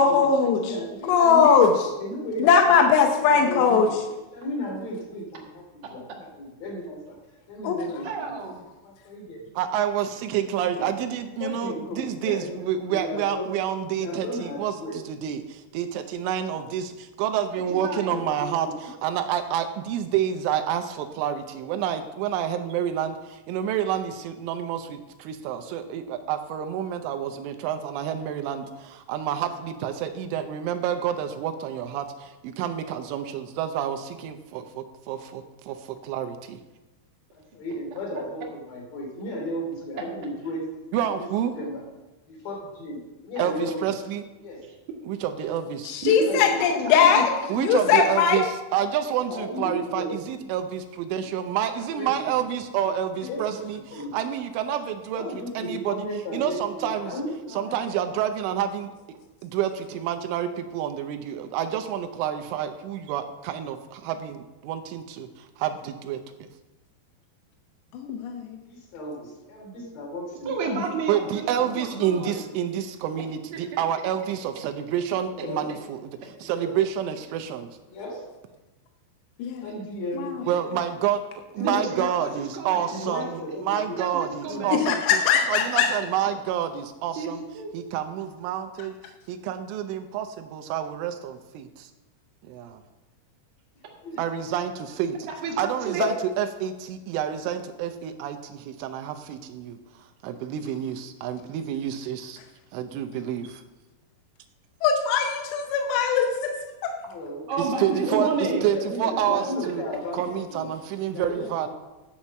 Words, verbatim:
Coach, coach, not my best friend, coach. I, I was seeking clarity. I didn't, you know, these days we, we, are, we, are, we are on day thirty. What's today? Day thirty-nine of this. God has been working on my heart. And I, I these days I ask for clarity. When I when I had Maryland, you know, Maryland is synonymous with crystal. So uh, for a moment I was in a trance and I had Maryland and my heart leaped. I said, Eden, remember God has worked on your heart. You can't make assumptions. That's why I was seeking for, for, for, for, for, for clarity. You are who? Elvis Presley? Which of the Elvis? She said the dad. Which you of the Elvis? Right? I just want to clarify. Is it Elvis Prudential? My is it my Elvis or Elvis Presley? I mean, you can have a duet with anybody. You know, sometimes sometimes you are driving and having a duet with imaginary people on the radio. I just want to clarify who you are kind of having wanting to have the duet with. Oh my. But the Elvis in this in this community, the, our Elvis of celebration and manifold celebration expressions. Yes. Yeah. Wow. Well, my God, my God is awesome. My God is awesome. My God is awesome. He can move mountains. He can do the impossible. So I will rest on faith. Yeah. I resign to faith. I don't resign to F A T E. I resign to F A I T H, and I have faith in you. I believe in you. I believe in you, sis. I do believe. Which why are you choosing violence? It's twenty-four. It's twenty-four hours to commit, and I'm feeling very bad.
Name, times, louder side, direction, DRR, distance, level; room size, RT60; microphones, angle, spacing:
voice 1, 0.0-0.6 1.1-1.7 2.4-3.9 7.6-7.8 45.8-47.2 47.6-48.4 67.9-68.4 79.4-79.6 80.2-80.3 84.7-85.9 104.8-106.5 106.8-107.0, left 6 dB, 80° left, 3 dB, 2.6 m, -20 dB
voice 2, 0.5-2.8 3.2-3.9 4.3-7.2 7.5-8.1 8.8-9.4 10.3-10.9 11.4-13.5 13.9-15.0 17.9-18.8 37.3-41.3 41.5-41.8 42.3-43.9 44.4-44.6 45.3-45.5 46.2-47.2 49.2-50.5 51.1-51.3 51.7-52.3 52.8-52.9 53.3-53.6 53.9-54.2 55.1-57.7 68.7-70.5 71.4-71.7 72.3-72.4 75.4-75.7 76.4-76.8 77.9-78.3 79.6-80.8 81.6-82.0 82.7-84.0 84.4-84.9 85.9-86.0 94.0-94.2 107.0-107.4 107.8-110.2 110.5-110.7 111.1-111.7, left 1 dB, 40° left, -2 dB, 3.4 m, -34 dB
voice 3, 8.0-8.6 17.5-18.2 38.1-38.2 44.6-44.7 46.0-46.5 46.8-47.2 47.5-48.3 48.9-49.0 70.4-72.4 73.5-73.8 76.2-76.3 80.5-80.6 81.6-83.1 83.9-84.7 87.2-87.7 95.4-96.1 107.5-108.7 109.3-109.4, right 4 dB, 55° right, -1 dB, 2.1 m, -31 dB
voice 4, 9.6-14.7 15.1-36.6 40.9-41.5 43.4-44.2 45.1-45.9 47.5-53.8 54.1-55.3 55.6-56.0 56.3-57.1 57.6-58.9 59.4-66.2 71.1-76.0 76.4-77.7 80.5-81.2 81.5-85.2 85.5-87.4 87.7-89.0 89.3-91.9 92.4-92.8 94.2-95.2 95.6-99.8 100.2-102.4 102.7-103.6 107.8-108.3 108.6-109.8 110.1-111.7, right 9 dB, 90° right, 6 dB, 3.2 m, -28 dB
10.5 x 5.4 x 7.2 m, 1.1 s
omnidirectional pair, 5.5 m